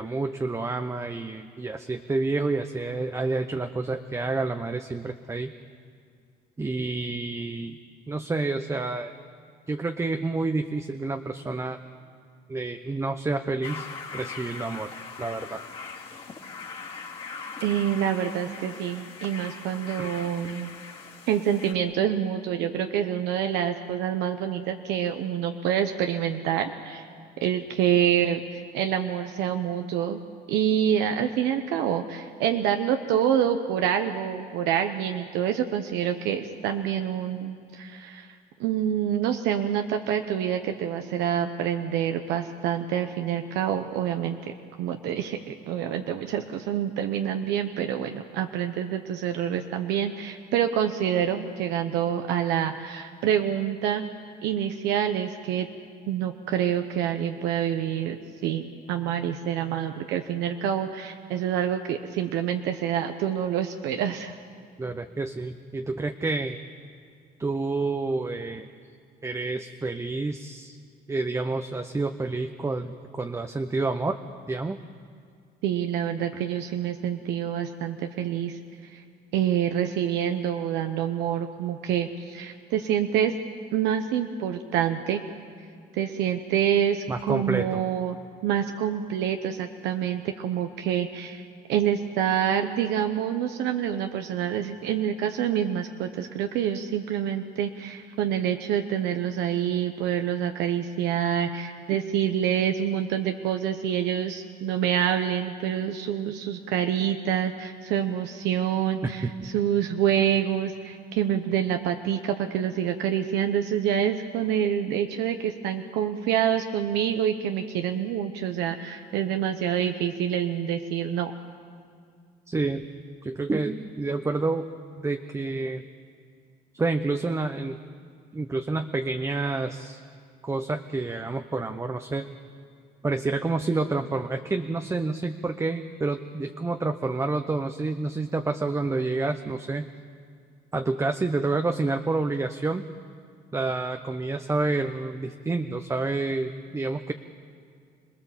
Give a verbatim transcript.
mucho, lo ama y, y así esté viejo y así haya hecho las cosas que haga, la madre siempre está ahí. Y no sé, o sea, yo creo que es muy difícil que una persona de, no sea feliz recibiendo amor, la verdad. Eh, la verdad es que sí, y más cuando el sentimiento es mutuo. Yo creo que es una de las cosas más bonitas que uno puede experimentar, el que el amor sea mutuo y al fin y al cabo, el darlo todo por algo, por alguien y todo eso considero que es también un, un, no sé, una etapa de tu vida que te va a hacer aprender bastante al fin y al cabo. Obviamente, como te dije, obviamente muchas cosas no terminan bien, pero bueno, aprendes de tus errores también. Pero considero, llegando a la pregunta inicial, es que no creo que alguien pueda vivir sin amar y ser amado, porque al fin y al cabo eso es algo que simplemente se da, tú no lo esperas. La verdad es que sí. ¿Y tú crees que tú eh, eres feliz, eh, digamos, has sido feliz con- cuando has sentido amor, digamos? Sí, la verdad que yo sí me he sentido bastante feliz eh, recibiendo o dando amor, como que te sientes más importante, te sientes Más completo. como más completo exactamente, como que el estar, digamos, no solamente de una persona, es- en el caso de mis mascotas, creo que yo simplemente con el hecho de tenerlos ahí, poderlos acariciar, decirles un montón de cosas y ellos no me hablen, pero su- sus caritas, su emoción, sus juegos, que me den la patica para que los siga acariciando, eso ya es con el hecho de que están confiados conmigo y que me quieren mucho, o sea, es demasiado difícil el decir no. Sí, yo creo que estoy de acuerdo de que, o sea, incluso en la- en- incluso en las pequeñas cosas que hagamos por amor, no sé, pareciera como si lo transformara. Es que no sé, no sé por qué, pero es como transformarlo todo. No sé, no sé si te ha pasado cuando llegas, no sé, a tu casa y te toca cocinar por obligación, la comida sabe distinto, sabe, digamos que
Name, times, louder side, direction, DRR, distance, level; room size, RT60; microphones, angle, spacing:
voice 1, 0.0-5.5 6.6-7.8 8.1-9.1 9.7-11.8 12.5-13.9 14.1-14.9 15.2-15.6 20.0-20.1 20.4-20.6 64.8-66.6 67.4-68.7 69.2-70.8 71.1-74.2 74.5-74.8 87.1-87.8 101.9-102.0 109.0-109.5 122.5-122.9 123.2-124.7 125.0-125.8 126.7-127.8 128.3-130.0 130.4-132.2 133.0-139.9 140.7-142.8 143.5-147.1, right 3 dB, 15° right, 6 dB, 0.8 m, -29 dB
sound 1, 13.6-21.7, left 5 dB, 35° left, 2.4 m, -40 dB
voice 2, 17.6-20.7 21.3-27.1 27.4-30.2 30.5-44.4 44.8-54.1 54.4-55.7 56.1-64.4 75.6-79.0 79.3-83.3 83.7-85.2 85.9-88.2 88.4-121.3, right 9 dB, 90° right, 6 dB, 0.9 m, -27 dB
27.0 x 19.0 x 7.3 m, 2.2 s
cardioid pair, 110°, 17 cm